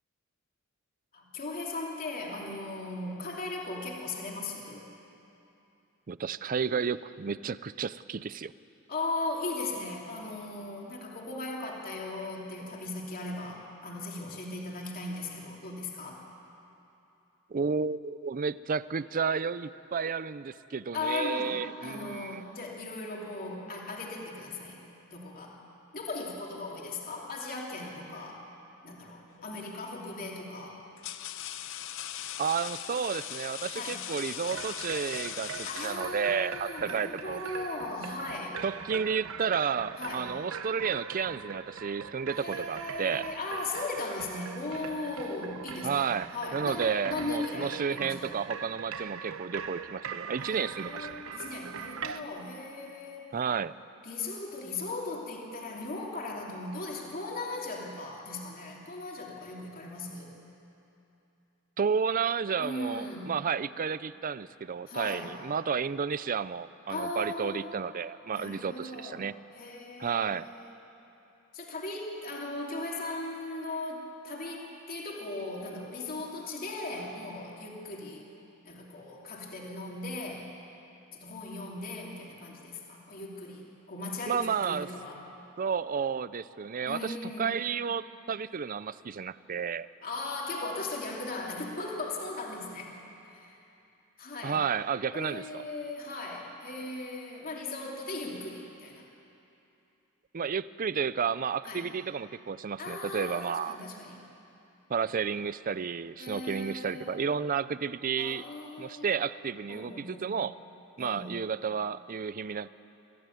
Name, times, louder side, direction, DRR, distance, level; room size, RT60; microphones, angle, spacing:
voice 1, 1.1-4.9 8.9-16.2 20.9-21.5 21.8-24.8 25.1-25.6 25.9-28.4 28.8-30.8 33.7-34.0 35.6-38.6 40.0-40.3 42.4-48.3 50.4-53.3 54.0-60.3 62.6-63.3 64.9-65.3 66.9-67.7 68.3-69.3 69.5-70.7 71.5-78.3 78.6-80.5 81.1-85.2 86.9-87.5 90.0-92.9 93.2-93.6 94.2-94.6 95.1-99.0 101.6-101.9 102.8-104.2 106.2-107.2 108.2-109.1 109.7-110.4 111.0-111.4, left 2 dB, 40° left, -2 dB, 2.9 m, -38 dB
voice 2, 6.1-8.5 17.5-22.4 32.4-37.4 38.6-43.3 45.8-51.1 53.3-53.8 61.8-69.3 70.0-70.5 84.3-84.9 85.6-89.9 94.4-95.6 100.3-103.8 104.9-108.4 108.8-110.6 111.0-112.7, right 6 dB, 40° right, 16 dB, 0.5 m, -32 dB
sound 1, 29.4-29.7 30.5-36.5, left 11 dB, 60° left, 0.8 m, -40 dB
sound 2, 34.5-52.2, right 7 dB, 65° right, 0.8 m, -41 dB
24.5 x 15.5 x 9.3 m, 2.9 s
head